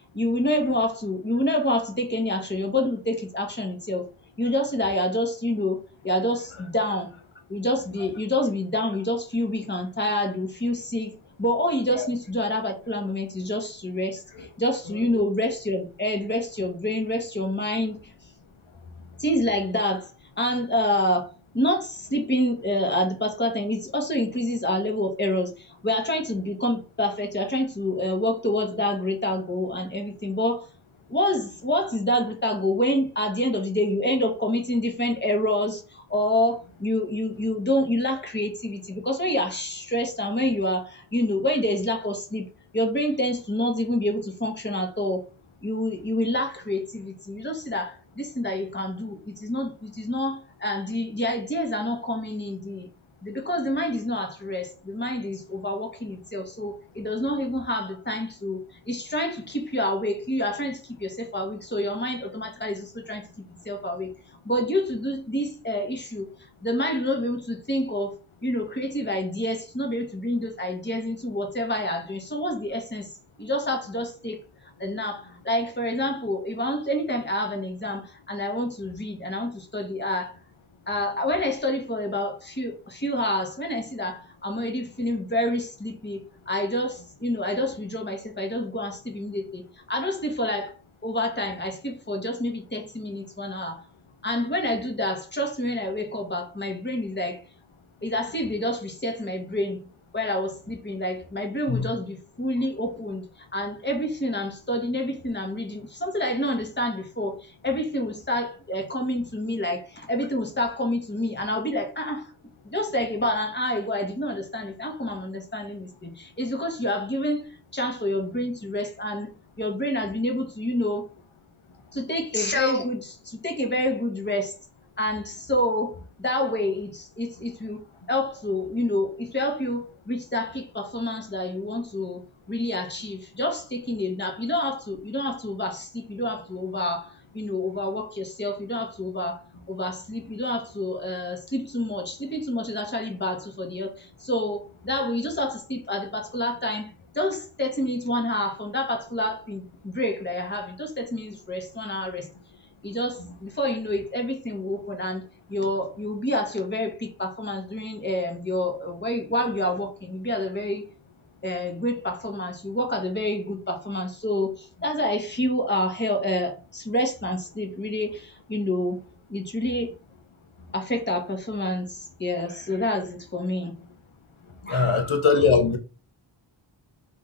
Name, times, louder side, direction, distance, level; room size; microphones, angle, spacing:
voice 1, 0.1-4.1 4.4-7.1 7.5-18.1 19.2-20.1 20.4-30.7 31.1-42.4 42.7-45.2 45.6-52.9 53.2-58.6 58.9-63.3 63.6-64.1 64.4-66.3 66.6-68.2 68.4-73.1 73.4-74.4 74.8-80.3 80.9-90.8 91.0-93.8 94.2-97.4 98.0-99.9 100.1-103.2 103.5-112.3 112.6-119.3 119.6-121.1 121.9-124.5 125.0-132.2 132.5-152.3 152.8-155.2 155.5-160.9 161.4-169.0 169.3-169.9 170.7-173.7 174.6-175.4, left 1 dB, 20° left, 1.3 m, -28 dB
voice 2, 174.6-175.8, left 5 dB, 80° left, 1.0 m, -20 dB
3.6 x 3.3 x 3.8 m
wide cardioid pair, 60°, 48 cm